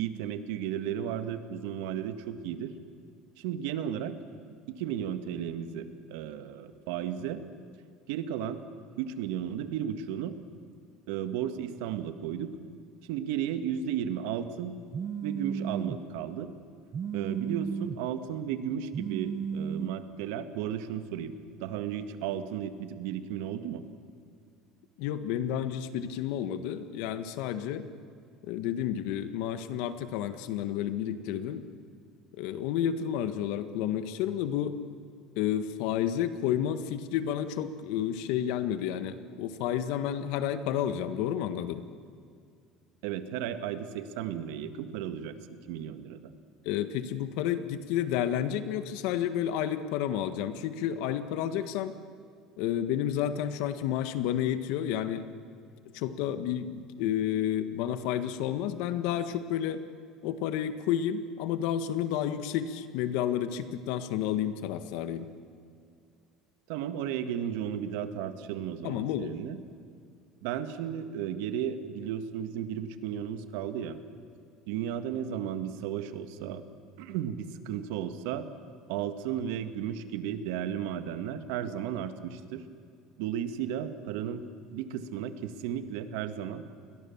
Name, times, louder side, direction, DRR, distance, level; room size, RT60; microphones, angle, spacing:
voice 1, 0.0-2.7 3.4-4.2 4.8-7.4 8.1-8.6 9.0-10.3 11.1-12.5 13.1-14.8 15.2-16.5 17.1-21.3 21.6-23.8 43.0-45.4 45.7-46.3 66.7-69.6 70.4-74.0 74.7-76.6 77.0-78.5 78.9-82.6 83.2-84.4 84.7-86.6, right 9 dB, 90° right, 9 dB, 1.8 m, -34 dB
Telephone, 14.9-16.0 16.9-18.0 18.9-19.9, right 7 dB, 25° right, 0.6 m, -34 dB
voice 2, 25.0-27.8 28.4-31.6 32.4-34.7 35.3-41.8 46.6-51.9 52.6-55.3 55.9-59.8 60.2-65.3 68.8-69.3, left 10 dB, 70° left, 11 dB, 1.6 m, -31 dB
30.0 x 22.0 x 7.3 m, 2.3 s
cardioid pair, 175°, 0 cm